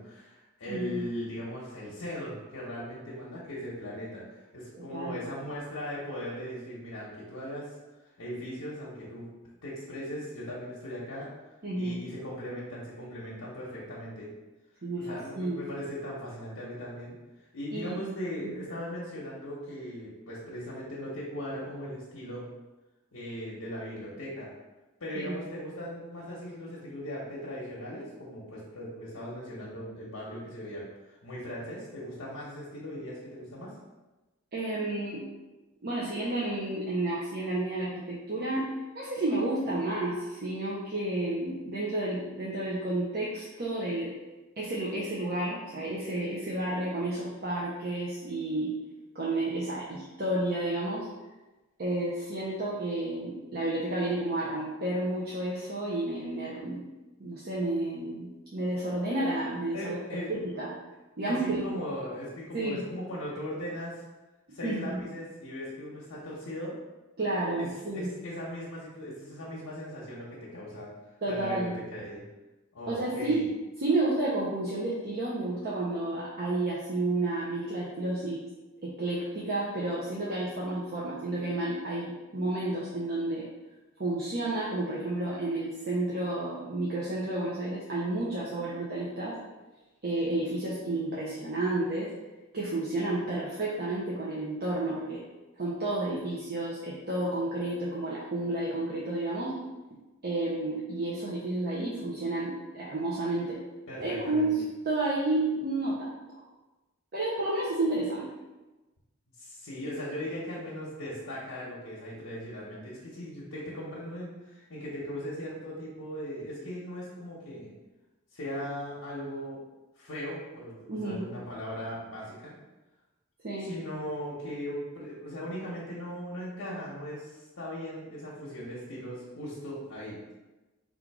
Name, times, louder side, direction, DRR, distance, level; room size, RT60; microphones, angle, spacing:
voice 1, 0.0-7.7 8.2-11.3 11.7-14.3 15.0-22.5 23.1-24.5 25.0-33.7 59.7-60.3 61.2-64.0 64.5-66.7 67.6-67.7 67.9-70.9 71.2-72.3 72.7-73.5 103.9-104.5 109.4-117.7 118.3-119.6 120.0-122.5 123.6-130.3, equal, 70° left, -7 dB, 0.9 m, -38 dB
voice 2, 0.7-1.1 4.7-5.2 11.6-12.0 14.8-15.6 17.7-18.0 18.4-18.6 25.1-25.3 34.5-35.3 35.8-38.7 38.9-44.1 44.6-48.7 49.1-51.1 51.8-56.9 57.2-60.0 60.3-60.7 61.2-61.6 62.5-62.8 64.6-65.0 67.2-68.1 71.2-71.7 72.9-73.5 73.8-78.4 78.8-83.5 84.0-89.3 90.0-92.1 92.5-95.2 95.6-99.5 100.2-103.6 104.0-106.4 107.1-108.3 120.9-121.2 123.4-123.7, right 2 dB, 45° right, -6 dB, 0.7 m, -31 dB
3.8 x 2.6 x 4.6 m, 1.1 s
head